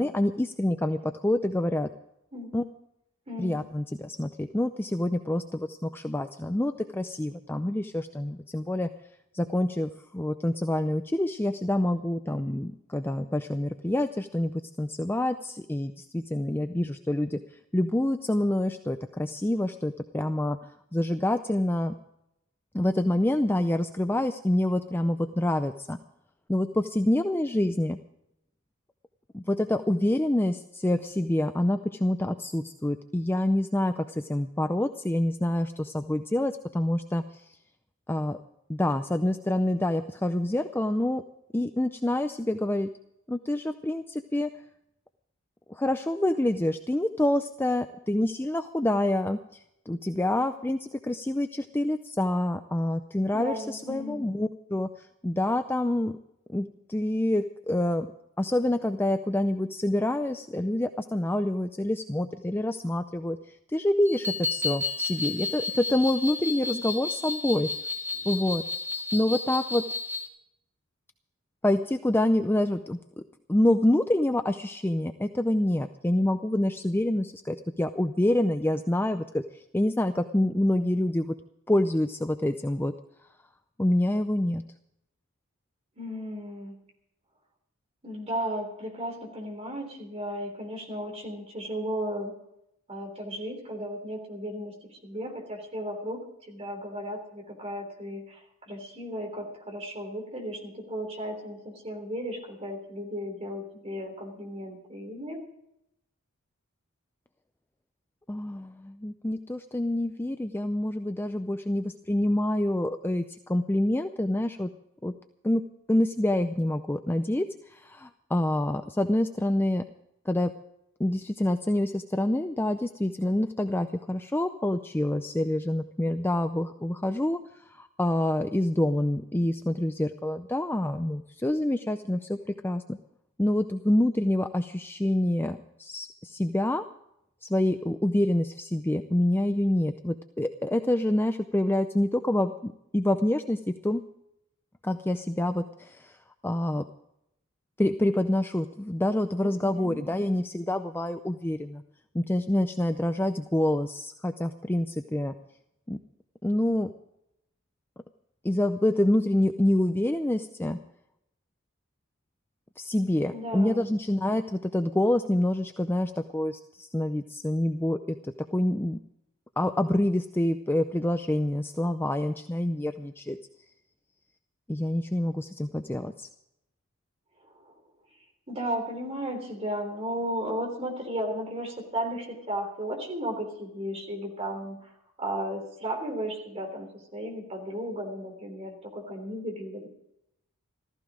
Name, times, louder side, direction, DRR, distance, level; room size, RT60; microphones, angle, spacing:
voice 1, 0.0-1.9 2.5-2.6 3.4-8.9 9.3-17.4 17.7-20.6 20.9-21.9 22.7-26.0 26.5-28.0 29.3-37.2 38.1-38.4 38.7-41.2 41.5-42.9 43.3-44.5 45.7-49.4 49.9-56.2 56.5-58.1 58.4-63.4 63.7-67.7 68.3-68.6 69.1-69.8 71.6-73.0 73.5-79.4 79.7-81.3 81.7-82.9 83.8-84.6 108.3-113.2 113.5-114.7 115.0-115.1 115.4-119.8 120.3-120.5 121.0-132.4 132.6-133.0 133.4-136.8 137.4-144.0 144.8-146.1 146.4-146.8 147.8-151.8 152.1-155.3 155.9-156.0 156.4-156.9 158.4-160.8 162.8-169.0 169.6-173.4 174.7-176.3, left 1 dB, 10° left, 8 dB, 0.4 m, -27 dB
voice 2, 3.3-3.6 53.3-54.3 86.0-86.8 88.0-92.3 92.9-94.7 95.0-105.4 149.4-150.0 163.3-163.9 178.5-184.9 185.2-189.9, equal, 30° right, 2 dB, 3.4 m, -35 dB
sound 1, 64.1-70.3, left 3 dB, 10° right, 1.8 m, -32 dB
15.0 x 14.5 x 5.0 m, 0.80 s
head